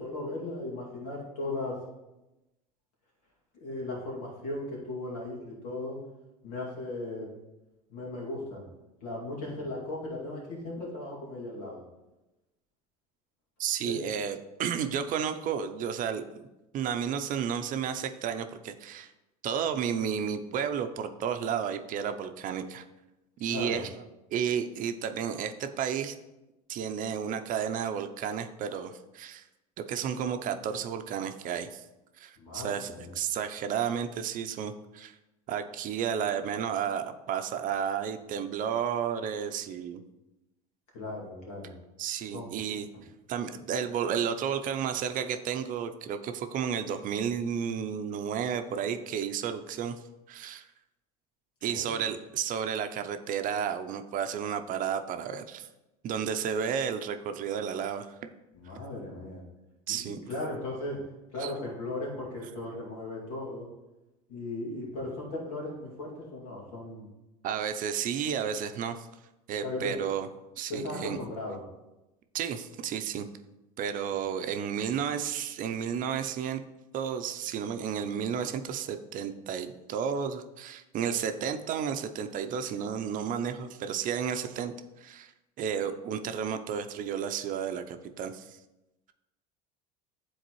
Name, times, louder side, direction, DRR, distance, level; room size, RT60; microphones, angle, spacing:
voice 1, 0.0-1.8 3.6-6.0 6.4-7.3 7.9-8.6 9.0-11.8 13.8-13.9 23.5-23.8 32.4-33.1 40.9-41.7 42.3-42.5 51.6-51.9 58.5-59.4 59.9-61.0 61.3-63.7 64.3-67.1 69.6-70.0 70.7-71.6, left 2 dB, 85° left, -3 dB, 2.3 m, -37 dB
voice 2, 13.6-16.5 16.7-19.1 19.4-22.8 23.4-23.9 24.3-26.1 26.7-29.4 29.9-31.8 32.2-35.1 35.5-40.0 42.0-42.9 43.3-50.0 50.3-50.7 51.6-55.7 56.0-58.3 59.9-60.2 61.4-61.5 67.4-69.1 69.5-70.3 70.6-71.2 72.3-73.3 73.8-76.6 76.9-85.3 85.6-88.6, right 8 dB, 45° right, 8 dB, 0.6 m, -32 dB
9.3 x 3.9 x 3.1 m, 0.99 s
supercardioid pair, 95°, 19 cm